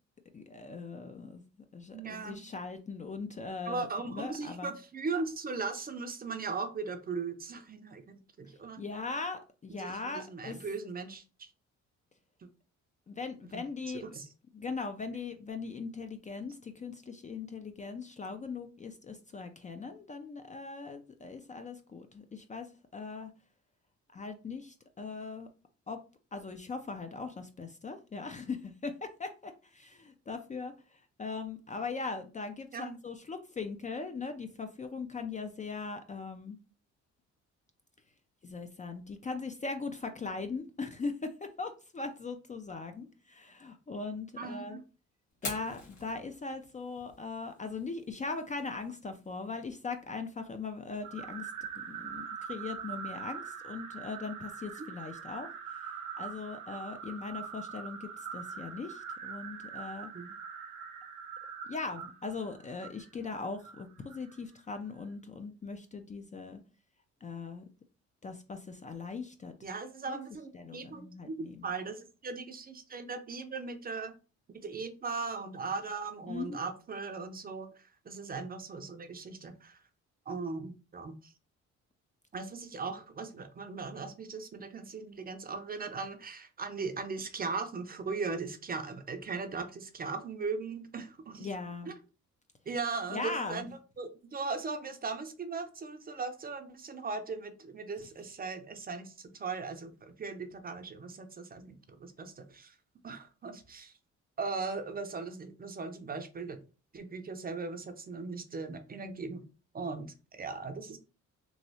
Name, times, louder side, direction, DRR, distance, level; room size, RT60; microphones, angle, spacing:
voice 1, 0.3-1.4 1.7-4.7 8.8-10.6 13.1-14.0 14.5-23.3 24.1-25.5 25.9-26.0 26.3-36.6 38.4-44.8 45.4-55.9 56.2-60.1 61.7-66.6 67.2-67.6 68.2-69.7 70.1-70.2 70.5-71.7 76.3-76.6 91.4-91.9 93.1-93.7, left 4 dB, 25° left, 7 dB, 0.4 m, -40 dB
voice 2, 1.9-2.4 3.7-8.8 9.7-11.5 13.5-13.6 14.0-14.3 32.7-33.0 44.4-44.8 60.1-60.3 69.6-74.1 74.5-77.7 78.1-79.8 80.3-81.3 82.3-91.5 91.9-92.0 92.7-102.7 103.0-103.9 104.4-106.6 106.9-109.4 109.7-111.0, right 4 dB, 30° right, 8 dB, 0.5 m, -38 dB
Fire, 45.3-53.3, left 4 dB, 75° left, 1.4 m, -50 dB
sound 1, 51.0-64.4, right 7 dB, 85° right, 0.5 m, -43 dB
3.1 x 2.6 x 2.6 m, 0.34 s
cardioid pair, 90°, 30 cm